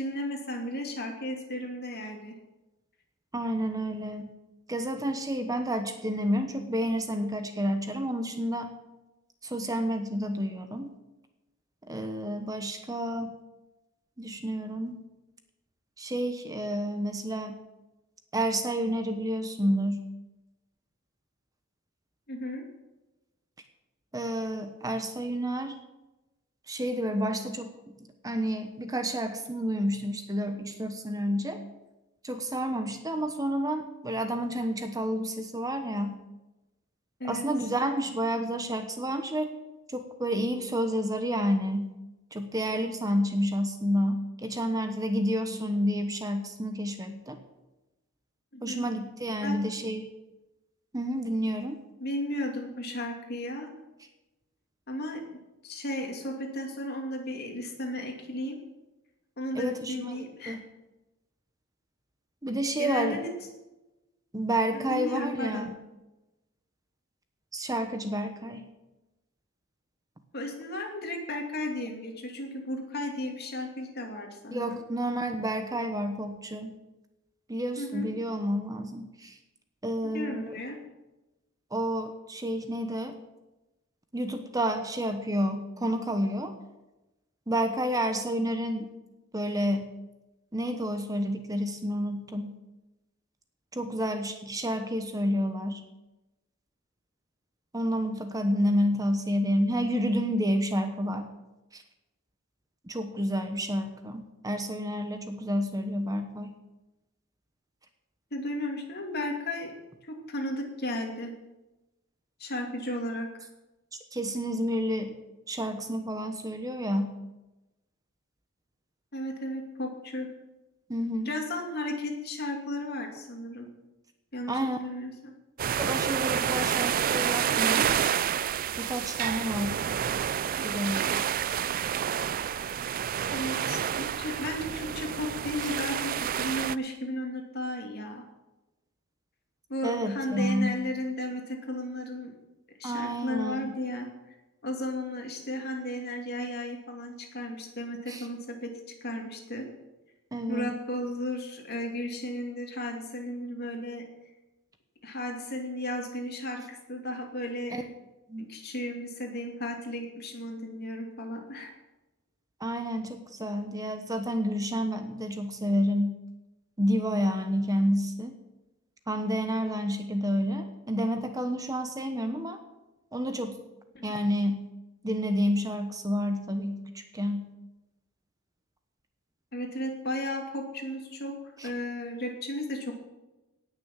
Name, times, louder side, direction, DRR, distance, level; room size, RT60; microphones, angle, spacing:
voice 1, 0.0-2.3 22.3-22.6 37.2-37.5 48.5-48.9 49.4-49.6 52.0-53.7 54.9-55.2 55.6-58.6 59.4-60.6 62.8-63.3 64.7-65.7 70.3-74.8 77.8-78.1 80.0-80.8 108.3-109.7 110.0-111.3 112.4-113.3 119.1-120.3 121.2-123.7 124.3-125.3 133.3-138.2 139.7-142.3 142.8-144.1 144.6-148.7 149.0-149.7 150.5-154.0 155.0-157.8 158.4-161.7 173.9-174.0 179.5-181.4 181.6-182.9, left 1 dB, 50° left, 2 dB, 2.8 m, -34 dB
voice 2, 3.3-4.3 4.7-8.7 9.4-10.9 11.8-13.4 14.2-15.0 16.0-17.6 18.3-20.1 24.1-25.7 26.7-27.9 28.2-31.6 32.2-36.2 37.2-39.5 39.9-41.9 42.3-47.4 48.6-50.1 50.9-51.8 59.5-60.2 60.5-60.7 62.4-63.2 64.3-65.7 67.5-68.6 74.5-76.7 77.5-79.4 79.8-80.6 81.7-83.2 84.1-86.5 87.5-88.9 89.3-89.9 90.5-92.5 93.7-95.8 97.7-101.3 101.7-101.8 102.8-106.6 114.1-115.1 115.5-117.2 120.9-121.3 124.5-124.8 125.7-128.1 128.8-129.8 130.6-131.2 139.8-140.8 142.8-143.7 148.1-148.3 150.3-150.7 157.7-157.8 158.3-158.4 162.6-166.1 166.8-168.3 169.1-172.6 173.1-173.6 174.0-174.7 175.0-176.8 177.1-177.5 181.6-181.7, equal, 15° right, 7 dB, 1.0 m, -30 dB
sound 1, 125.6-136.8, right 9 dB, 45° right, 0.3 m, -29 dB
18.5 x 6.8 x 7.4 m, 1.0 s
head